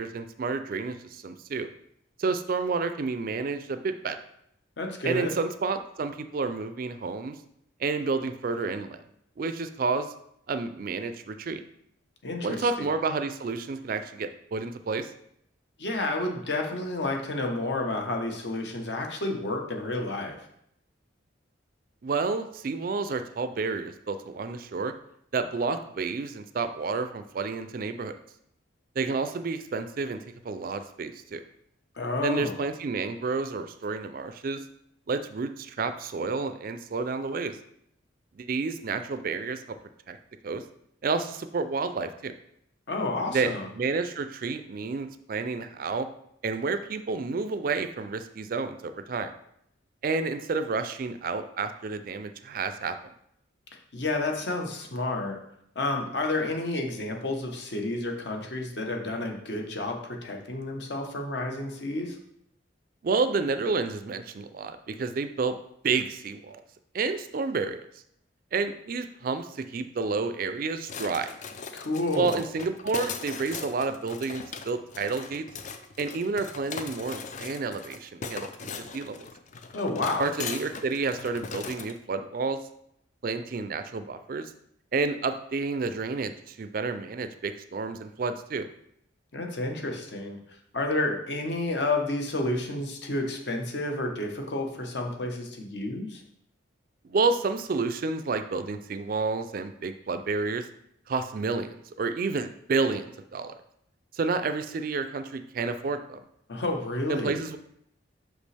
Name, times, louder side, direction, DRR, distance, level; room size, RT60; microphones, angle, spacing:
voice 1, 0.0-1.7 2.2-4.2 5.0-7.4 7.8-9.0 9.4-10.1 10.5-11.6 12.4-15.1 22.0-24.9 25.3-28.1 29.0-31.4 32.2-34.6 35.1-37.6 38.4-39.8 40.1-40.2 40.4-40.6 41.0-42.3 43.3-46.1 46.4-49.3 50.0-53.0 63.0-65.6 65.8-66.6 66.9-67.8 68.5-71.3 72.1-75.4 76.0-79.3 80.2-82.6 83.2-84.5 84.9-88.7 97.0-100.7 101.1-103.6 104.1-106.2 107.1-107.6, right 4 dB, 45° right, 9 dB, 0.4 m, -30 dB
voice 2, 4.8-5.3 12.2-12.7 15.8-20.4 31.9-32.6 42.9-43.7 53.9-55.4 55.7-62.2 71.7-72.4 79.7-80.3 89.3-96.2 106.5-107.4, left 2 dB, 60° left, 3 dB, 1.0 m, -30 dB
sound 1, 70.9-82.0, left 5 dB, 40° left, 0.4 m, -39 dB
5.9 x 5.2 x 3.3 m, 0.74 s
head